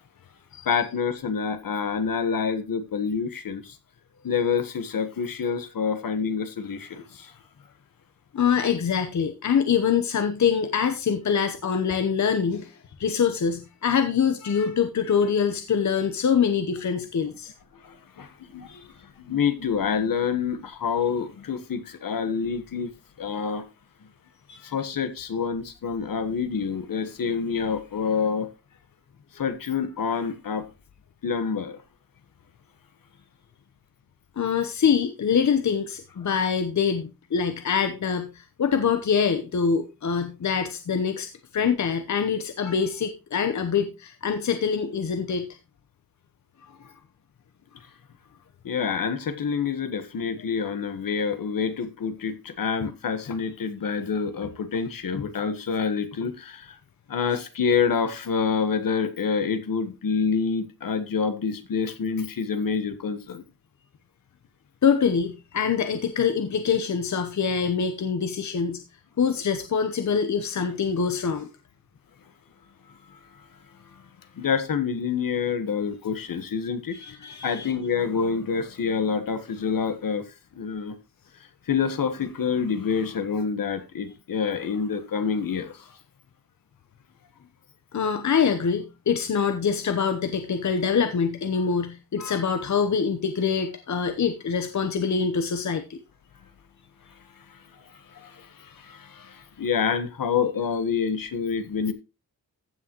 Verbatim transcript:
Partners ana- uh, analyze the pollutions levels. It's uh, crucial for finding a solutions. Uh, exactly. And even something as simple as online learning resources. I have used YouTube tutorials to learn so many different skills. Me too. I learned how to fix a little uh, faucets once from a video. That saved me a uh, fortune on a plumber. Uh, see, little things by they like add up. What about A I though? Uh, that's the next frontier, and it's a basic and a bit unsettling, isn't it? Yeah, unsettling is a definitely on a way, way to put it. I'm fascinated by the uh, potential, but also a little uh, scared of uh, whether uh, it would lead a job displacement is a major concern. Totally, and the ethical implications of A I making decisions. Who's responsible if something goes wrong? That's a million dollar question, isn't it? I think we are going to see a lot of physio- uh, f- uh, philosophical debates around that it, uh, in the coming years. Uh, I agree. It's not just about the technical development anymore. It's about how we integrate uh, it responsibly into society. Yeah, and how uh, we ensure it benefits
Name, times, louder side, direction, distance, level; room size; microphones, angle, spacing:
voice 1, 0.6-3.8 4.2-7.3 17.8-18.7 19.2-22.9 23.2-23.6 24.6-28.5 29.3-30.7 31.2-31.8 48.6-56.8 57.1-63.4 73.9-74.0 74.4-77.0 77.4-80.3 80.5-80.9 81.7-85.9 98.2-101.9, left 6 dB, 65° left, 1.4 m, -27 dB
voice 2, 8.3-12.7 13.0-17.5 18.7-18.8 24.5-24.7 34.4-45.5 46.6-46.9 64.8-68.8 69.2-71.5 76.9-77.7 87.9-96.0, left 6 dB, 50° left, 1.0 m, -24 dB
15.0 x 6.3 x 3.0 m
wide cardioid pair, 130°, 36 cm